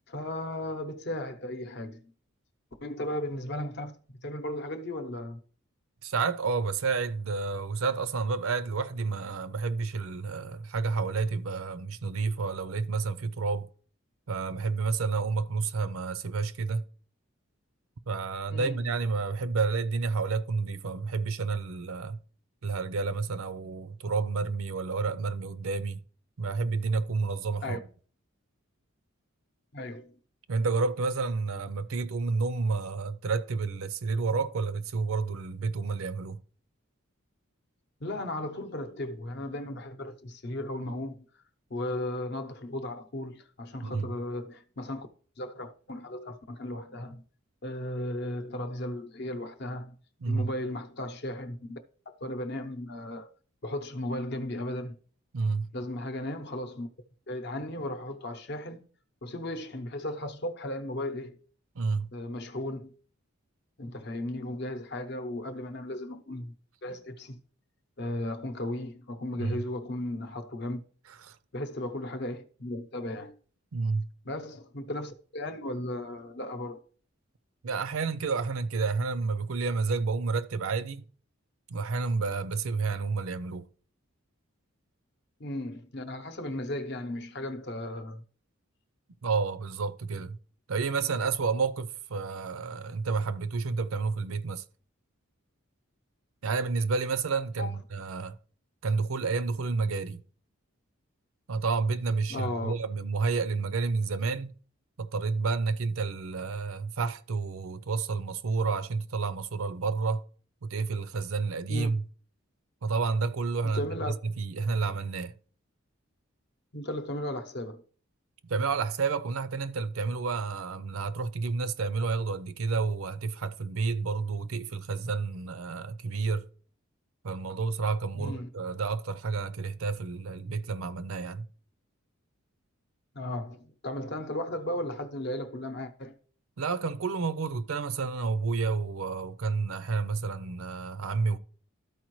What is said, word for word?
فبتساعد بأي حاجة. وانت بقى بالنسبة لك بتعرف بتعمل برضه الحاجات دي ولا؟ ساعات اه بساعد، آه، وساعات اصلا ببقى قاعد لوحدي ما بحبش ال- الحاجه حواليا تبقى مش نظيفه. لو لقيت مثلا في تراب فبحب مثلا اقوم اكنسها ما اسيبهاش كده. فدايما مم. يعني ما بحب الاقي الدنيا حواليا تكون نظيفه. ما بحبش انا ال- الهرجله مثلا او تراب مرمي ولا ورق مرمي قدامي. بحب الدنيا تكون منظمه حواليا. ايوه، ايوه. انت جربت مثلا لما بتيجي تقوم من النوم آه، ترتب السرير وراك ولا بتسيبه برضو البيت هم اللي يعملوه؟ لا، انا على طول برتبه، يعني انا دايما بحب ارتب السرير اول ما اقوم، وننظف الاوضه على طول عشان خاطر مم. مثلا كنت مذاكره اكون حاططها في مكان لوحدها. آه، الترابيزه هي لوحدها. مم. الموبايل محطوط على الشاحن. حتى وانا بنام آه، ما بحطش الموبايل جنبي ابدا. مم. لازم حاجه انام خلاص الموبايل بعيد عني، واروح احطه على الشاحن واسيبه يشحن، بحيث اصحى الصبح الاقي الموبايل ايه، مم. آه، مشحون. انت فاهمني، وجاهز حاجه. وقبل ما انام لازم اكون جاهز لبسي، آه، اكون كويه واكون مجهزه مم. واكون حاطه جنب، بحيث تبقى كل حاجه ايه مرتبه يعني. مم. بس انت نفسك يعني ولا؟ لا برضه. لا، احيانا كده واحيانا كده. احيانا لما بيكون ليا مزاج بقوم مرتب عادي، واحيانا ب- بسيبها يعني هم اللي يعملوها. امم يعني على حسب المزاج، يعني مش حاجه انت. اه بالظبط كده. طب ايه مثلا اسوأ موقف آه، انت ما حبيتوش وانت بتعمله في البيت مثلا؟ يعني أنا بالنسبه لي مثلا كان آه، كان دخول ايام دخول المجاري. اه طبعا بيتنا مش اللي اه. هو مهيأ للمجاري من زمان. فاضطريت بقى انك انت الفحت وتوصل الماسوره عشان تطلع الماسوره لبره وتقفل الخزان امم القديم. فطبعا ده كله احنا بتعمل على... اتدبسنا فيه، احنا اللي عملناه. انت اللي بتعمله على حسابك. بتعمله على حسابك، ومن ناحية تانية انت اللي بتعمله بقى من- هتروح تجيب ناس تعمله هياخدوا قد كده، وهتفحت في البيت برضه وتقفل خزان آه، كبير. فالموضوع بصراحة كان مرهق. امم آه، ده أكتر حاجة كرهتها في ال- البيت لما عملناه يعني. اه، انت عملتها انت لوحدك بقى ولا حد من العيله كلها معاك؟ لا كان كله موجود. كنت أنا مثلا أنا وأبويا و- وكان أحيانا مثلا آه، عمي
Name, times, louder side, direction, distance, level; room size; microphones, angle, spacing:
voice 1, 0.1-2.0 2.8-4.0 4.2-5.4 18.5-18.8 27.6-27.8 29.7-30.2 38.0-41.3 41.7-45.1 45.4-47.2 47.6-49.9 50.3-51.8 52.1-53.3 53.6-55.0 55.7-56.9 57.3-58.8 59.2-61.4 62.1-62.9 63.8-66.5 66.8-67.4 68.0-70.8 71.5-73.3 74.2-76.8 85.4-88.2 97.6-97.8 102.3-102.7 111.7-111.9 113.6-114.1 116.7-117.8 128.1-128.5 133.1-136.1, left 1 dB, 50° left, 0.7 m, -35 dB
voice 2, 6.0-13.7 14.3-16.9 18.1-22.2 22.6-26.0 26.4-27.8 30.5-36.4 43.8-44.1 50.2-50.5 55.3-55.7 61.8-62.1 69.3-69.6 71.3-71.4 73.7-74.1 77.6-81.0 81.7-83.7 89.2-90.4 90.7-94.6 96.4-98.4 98.8-100.2 101.5-104.5 105.0-110.2 110.6-112.0 112.8-115.3 118.5-126.5 127.2-131.5 136.6-141.4, right 4 dB, 75° right, 0.5 m, -30 dB
13.0 x 4.5 x 3.1 m
head